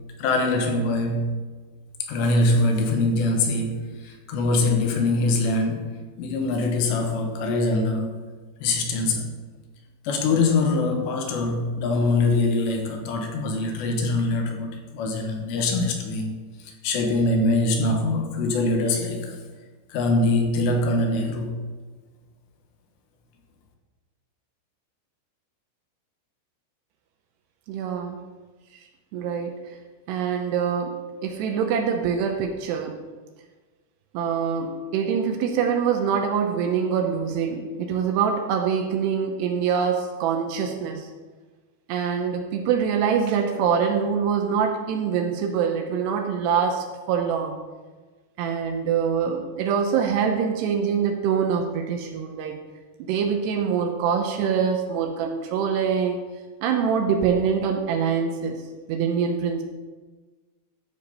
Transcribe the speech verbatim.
Rani Lakshmibai, Rani Lakshmibai defending Jhansi, Kunwar Singh defending his land, became narratives of uh, courage and uh, resistance. The stories were uh, passed uh, down only really like uh, thought it was a literature and later but it was a national history, shaping the imagination of uh, future leaders like Gandhi, Tilak and Nehru. Yeah, right. And uh, if we look at the bigger picture, uh, eighteen fifty-seven was not about winning or losing. It was about awakening India's consciousness. And people realized that foreign rule was not invincible, it will not last for long. And uh, it also helped in changing the tone of British rule. Like they became more cautious, more controlling, and more dependent on alliances with Indian princes.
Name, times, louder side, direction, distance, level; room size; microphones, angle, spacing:
voice 1, 0.2-1.4 2.1-8.1 8.6-9.3 10.0-16.4 16.6-19.4 19.9-21.6, left 2 dB, 75° left, 3.2 m, -23 dB
voice 2, 27.7-28.2 29.1-29.5 30.1-33.0 34.1-41.1 41.9-47.6 48.4-52.6 53.0-56.2 56.6-58.6 58.9-59.6, right 7 dB, 80° right, 2.7 m, -24 dB
13.0 x 5.1 x 5.4 m
omnidirectional pair, 5.2 m